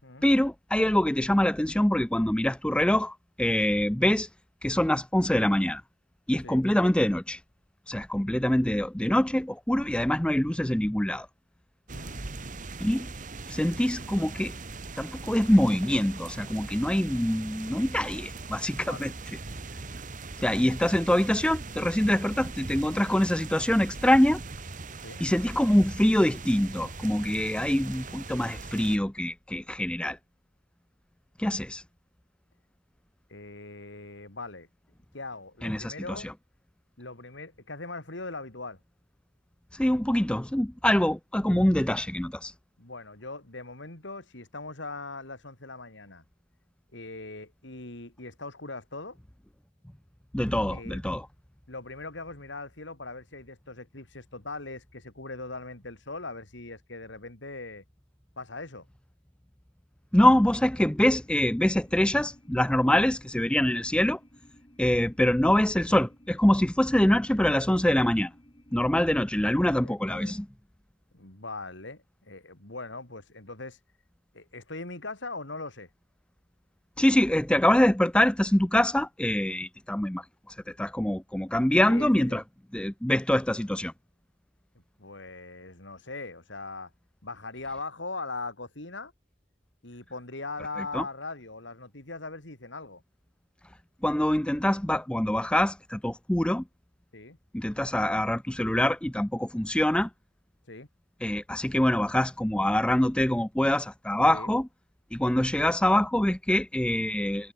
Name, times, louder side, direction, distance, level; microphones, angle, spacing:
voice 1, 0.2-4.3 4.6-5.8 6.3-7.4 7.9-11.3 12.8-13.1 13.5-14.6 15.0-19.1 20.4-24.4 25.2-30.2 31.4-31.8 35.6-35.9 36.2-36.3 39.7-42.5 50.3-51.3 60.1-64.2 64.8-68.3 68.7-70.5 77.0-82.4 82.7-83.9 90.8-91.0 94.0-96.6 97.5-100.1 101.2-104.7 105.1-107.5, left 1 dB, 5° left, 0.5 m, -24 dB
sound 1, 11.9-29.0, right 3 dB, 40° right, 1.4 m, -40 dB
voice 2, 33.3-34.7 35.1-36.3 37.0-38.8 42.8-46.2 46.9-49.2 50.7-51.0 51.7-57.8 58.4-58.9 62.9-63.0 69.4-70.3 71.1-73.8 74.3-75.9 81.9-82.4 85.0-86.9 87.2-89.1 89.8-93.0 97.1-97.4 100.7-100.9 104.3-104.5, left 3 dB, 70° left, 3.4 m, -40 dB
sound 2, 61.2-69.9, equal, 25° left, 2.7 m, -57 dB
head